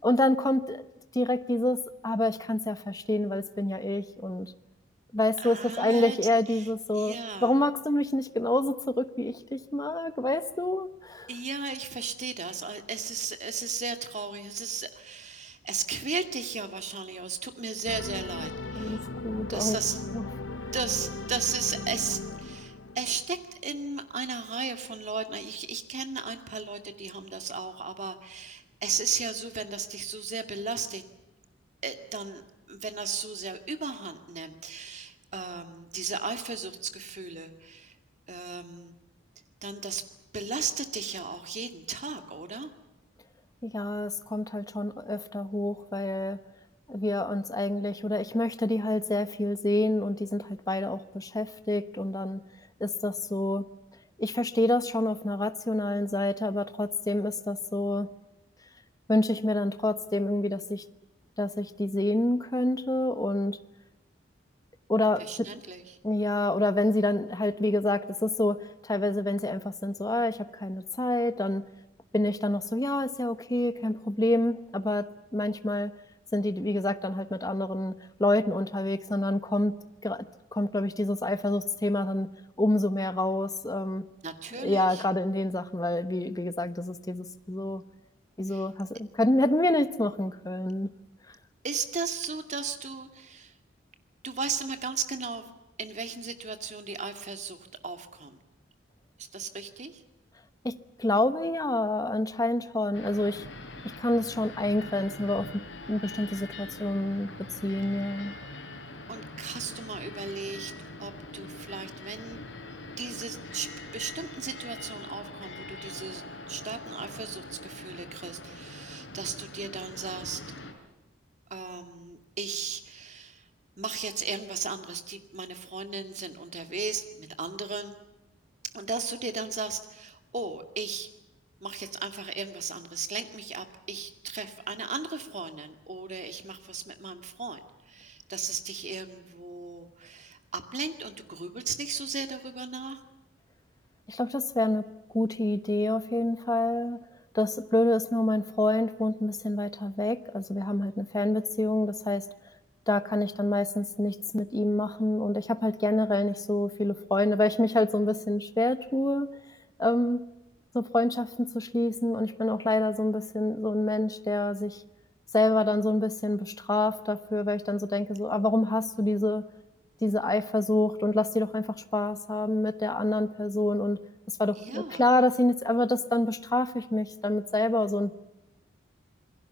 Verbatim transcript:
Und dann kommt direkt dieses: „Aber ich kann's ja verstehen, weil es bin ja ich.“ Und weißt du, es ist Ah, eigentlich eher dieses so: „Warum ja. magst du mich nicht genauso zurück, wie ich dich mag?“ Weißt du? Ja, ich verstehe das. Al es ist es ist sehr traurig. Es ist es quält dich ja wahrscheinlich auch. Es tut mir sehr, sehr leid, Alles gut, dass alles das gut. dass dass es es es steckt in einer Reihe von Leuten. Ich ich kenne ein paar Leute, die haben das auch, aber es ist ja so, wenn das dich so sehr belastet, äh, dann wenn das so sehr Überhand nimmt, ähm, diese Eifersuchtsgefühle, ähm, dann das belastet dich ja auch jeden Tag, oder? Ja, es kommt halt schon öfter hoch, weil wir uns eigentlich oder ich möchte die halt sehr viel sehen und die sind halt beide auch beschäftigt und dann ist das so ich verstehe das schon auf 'ner rationalen Seite, aber trotzdem ist das so wünsche ich mir dann trotzdem irgendwie, dass ich dass ich die sehen könnte und oder t Verständlich. ja, oder wenn sie dann halt wie gesagt, es ist so teilweise, wenn sie einfach sind so: „Ah, ich habe keine Zeit“, dann bin ich dann noch so: „Ja, ist ja okay, kein Problem.“ Aber manchmal sind die, wie gesagt, dann halt mit anderen Leuten unterwegs und dann kommt grad kommt, glaube ich, dieses Eifersuchtsthema dann umso mehr raus, ähm, ja, Natürlich. grade in den Sachen, weil wie wie gesagt, das ist dieses so: „Wieso hast können hätten wir nichts machen können?“ Ist das so, dass du du weißt immer ganz genau, in welchen Situationen die Eifersucht aufkommt? Ist das richtig? Ich glaube ja, anscheinend schon. Also, ich ich kann das schon eingrenzen oder auf 'n bestimmte Situationen beziehen, ja. Und hast du mal überlegt, ob du vielleicht, wenn diese sch bestimmten Situationen aufkommen, wo du diese starken Eifersuchtsgefühle kriegst, dass du dir dann sagst: „Ähm, ich mache jetzt irgendwas anderes. Die meine Freundinnen sind unterwegs mit anderen.“ Und dass du dir dann sagst: „Oh, ich mache jetzt einfach irgendwas anderes, lenke mich ab. Ich treffe eine andere Freundin oder ich mache was mit meinem Freund.“ Dass es dich irgendwo ablenkt und du grübelst nicht so sehr darüber nach? Ich glaube, das wäre 'ne gute Idee auf jeden Fall. Das Blöde ist nur, mein Freund wohnt 'n bisschen weiter weg. Also, wir haben halt 'ne Fernbeziehung. Das heißt, da kann ich dann meistens nichts mit ihm machen und ich habe halt generell nicht so viele Freunde, weil ich mich halt so 'n bisschen schwer tue, ähm, so Freundschaften zu schließen und ich bin auch leider so 'n bisschen so 'n Mensch, der sich selber dann so 'n bisschen bestraft dafür, weil ich dann so denke so: „Ah, warum hast du diese diese Eifersucht und lass dir doch einfach Spaß haben mit der anderen Person und es war doch Ja. klar, dass sie nichts“ aber das dann bestrafe ich mich damit selber so 'n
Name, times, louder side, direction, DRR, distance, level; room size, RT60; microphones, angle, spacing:
voice 1, 0.0-0.8 1.1-4.5 5.1-11.3 18.7-19.8 20.1-20.2 20.6-20.7 43.6-46.4 46.9-52.4 52.8-53.7 54.2-58.1 59.1-60.8 61.4-63.6 64.9-65.5 66.0-71.6 72.1-75.1 75.3-75.9 76.3-77.9 78.2-79.7 80.0-80.2 80.5-82.3 82.6-84.0 84.6-87.8 88.4-90.9 100.6-103.5 104.0-105.6 105.9-107.3 107.6-108.3 144.1-144.9 145.1-147.0 147.3-152.2 152.9-159.3 159.8-160.2 160.7-164.8 165.3-169.5 170.0-174.0 174.4-178.2, left 1 dB, 20° left, 12 dB, 1.1 m, -27 dB
voice 2, 5.4-6.2 6.6-6.7 6.9-7.5 11.3-19.1 19.5-20.0 20.7-31.0 31.8-32.4 32.7-37.9 38.3-39.0 39.6-40.0 40.3-42.7 65.2-66.0 84.2-85.0 88.5-88.6 91.6-93.5 94.2-95.5 95.8-98.4 99.2-100.0 109.1-110.7 111.0-112.4 113.0-120.4 121.5-123.4 123.8-127.9 128.7-131.1 131.6-137.6 137.9-143.0 174.6-175.0, right 5 dB, 40° right, 8 dB, 2.3 m, -35 dB
sound 1, 17.9-23.4, left 3 dB, 90° left, 1.0 m, -37 dB
sound 2, 102.9-120.7, left 2 dB, 75° left, 5.3 m, -43 dB
28.0 x 22.0 x 7.0 m, 0.98 s
head